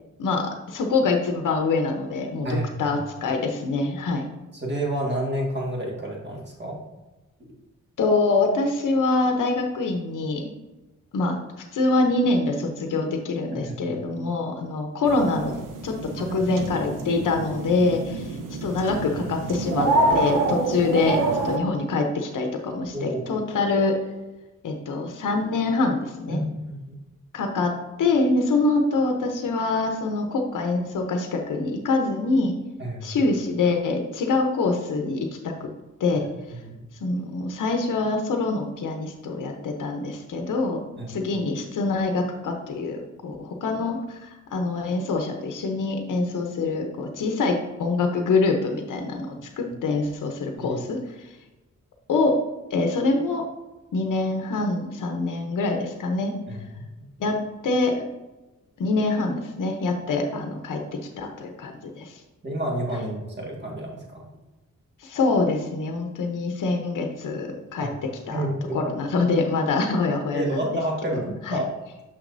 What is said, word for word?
まあ、そこが一番上なので、もうドクター扱いですね。はい。それは何年間ぐらい行かれたんですか？と、私は大学院に、まあ、普通はにねんで卒業できるんですけれども、あの、コロナのちょっと直前から行っていたので、ちょっと長くかかってしまって、途中でちょっと日本に帰ってきたりとかもして、トータル、えっと、さんねんはんですね。うん。かかって、で、その後私はその国家演奏家資格に行かずに、え修士で違うコースに行きたくって、その最初はソロのピアニストをやってたんですけど、次に室内楽科という、こう他の、あの演奏者と一緒に演奏するこう小さい音楽グループみたいなのを作って演奏するコースを、えーそれもにねんはん、さんねんぐらいですかね。やって、にねんはんですね。やって、あの、帰ってきたという感じです。で、今は日本にいらっしゃる感じなんですか？そうですね。本当に先月帰ってきたところなので、まだほやほやえ、なん終わったばっかりですけど、はい。なんですか？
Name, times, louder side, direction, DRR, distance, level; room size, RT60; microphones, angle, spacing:
voice 1, 0.2-4.3 8.0-10.5 11.1-11.4 11.7-15.5 15.8-24.0 24.6-26.4 27.3-32.5 33.0-35.7 36.0-36.3 37.0-40.8 41.1-49.3 49.6-51.0 52.1-52.4 52.7-53.4 53.9-56.3 57.2-57.4 57.6-58.0 58.8-60.8 61.2-62.2 65.0-68.4 68.7-70.6 71.5-71.6, left 3 dB, 85° left, 3 dB, 0.9 m, -25 dB
voice 2, 2.4-3.0 4.6-6.8 13.6-14.0 16.3-16.5 22.9-23.2 26.3-27.0 32.8-33.2 36.5-36.8 41.0-41.1 50.7-50.8 56.5-56.7 57.0-57.1 62.4-64.3 67.8-67.9 68.3-68.8 70.3-71.7, right 1 dB, 35° right, -2 dB, 1.9 m, -30 dB
Winter wind whistling through window, 15.0-21.6, right 2 dB, 90° right, 0.7 m, -27 dB
6.3 x 6.1 x 2.6 m, 1.1 s
cardioid pair, 90°, 31 cm